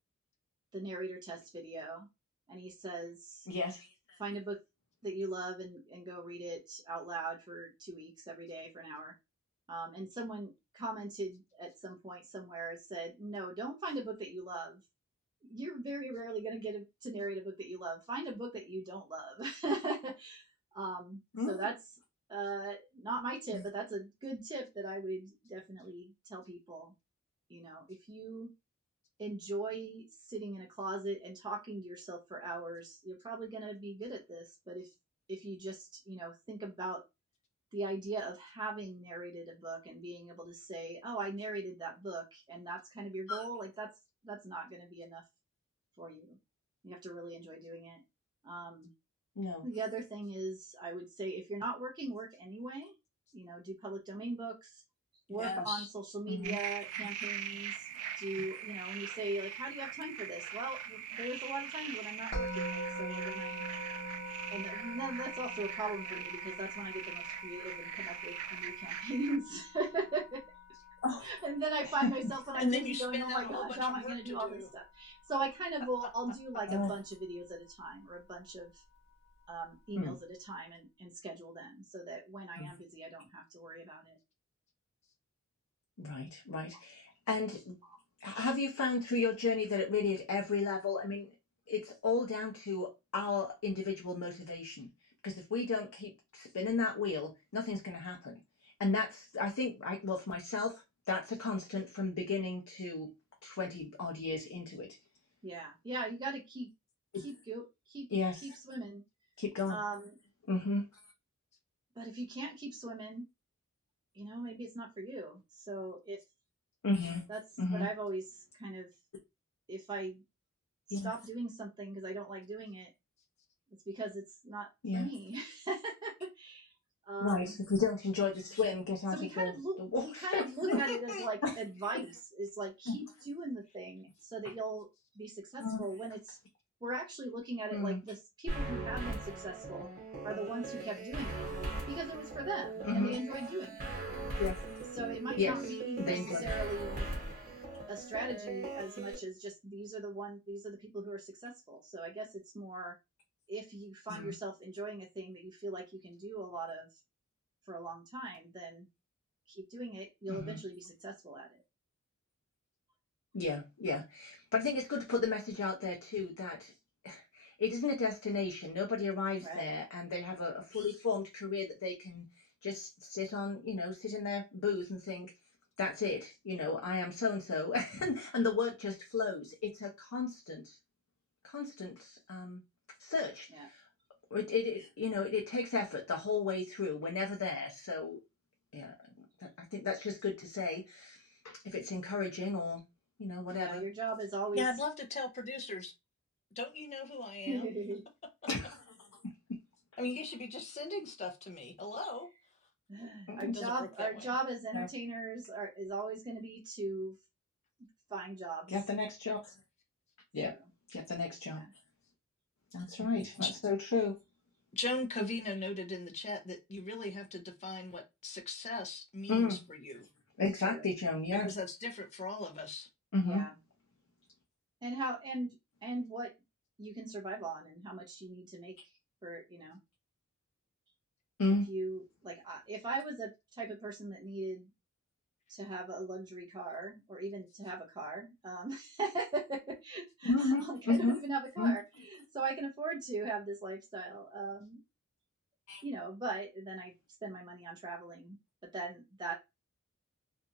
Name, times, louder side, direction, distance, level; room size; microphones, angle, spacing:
voice 1, 0.7-2.1 2.5-3.5 4.2-4.6 5.0-9.1 9.7-14.8 15.4-20.4 20.7-21.2 21.5-21.7 22.3-26.9 27.5-28.5 29.2-34.9 35.3-37.0 37.7-43.9 44.2-45.2 46.0-46.4 46.8-48.0 48.4-48.9 49.6-52.9 53.3-54.7 55.3-57.7 58.2-63.6 64.5-70.4 71.2-78.7 79.5-84.2 105.4-106.7 107.2-108.1 108.4-109.0 109.7-110.1 112.0-113.2 114.2-116.2 117.3-117.4 117.7-118.2 118.5-118.9 119.7-120.2 121.0-122.9 123.9-126.7 127.1-127.6 129.1-134.9 135.2-136.4 136.8-139.9 140.2-141.5 141.9-143.9 145.0-147.1 147.9-152.3 152.5-152.9 153.5-156.9 157.7-158.9 159.5-161.5 169.4-169.7 183.5-183.7 193.5-194.6 197.5-198.0 202.9-207.1 208.1-208.7 210.5-210.6 211.6-211.7 220.6-220.8 223.2-223.5 224.8-225.6 225.8-226.3 226.8-228.7 229.2-229.8 231.7-234.7 235.5-244.8 245.8-246.9 247.2-248.4 248.7-249.3, right 2 dB, 20° right, 0.5 m, -40 dB
voice 2, 3.5-4.2 21.3-21.7 23.5-23.6 43.3-43.4 49.4-49.6 56.3-56.6 71.0-71.3 72.0-72.1 76.7-76.9 80.0-80.1 82.6-82.7 86.0-87.7 88.2-91.3 91.7-94.9 95.2-98.3 98.6-103.1 103.4-105.0 107.1-107.2 108.1-108.6 109.4-109.8 110.5-110.8 116.8-117.2 117.6-117.9 120.9-121.1 124.8-125.1 127.2-129.5 129.8-130.8 131.4-131.5 132.9-133.0 135.6-135.9 137.7-138.0 142.8-143.2 144.4-144.9 145.4-145.7 146.0-146.5 154.1-154.3 160.3-160.6 163.3-166.7 167.0-172.2 172.6-175.3 175.8-180.8 181.4-182.6 183.0-183.8 184.3-188.2 188.7-188.9 189.4-192.8 193.2-193.8 198.5-198.8 203.3-203.6 204.7-204.9 208.7-209.5 210.3-210.5 210.9-211.6 212.7-214.2 219.3-219.6 220.4-221.5 223.1-223.4 231.4-231.7 240.2-241.2 241.6-241.7 245.7-245.8, left 4 dB, 85° left, 0.6 m, -34 dB
voice 3, 55.3-55.9 72.5-74.7 76.8-76.9 130.6-131.3 194.5-195.9 196.6-197.7 200.0-202.3 203.5-204.3 213.4-213.5 214.7-220.1 221.3-222.9, left 3 dB, 30° left, 0.5 m, -39 dB
sound 1, 56.4-69.4, right 10 dB, 85° right, 0.4 m, -42 dB
Musical instrument, 62.3-73.4, equal, 50° left, 1.0 m, -44 dB
sound 2, 138.5-149.1, right 2 dB, 40° right, 1.2 m, -40 dB
2.6 x 2.3 x 2.7 m
head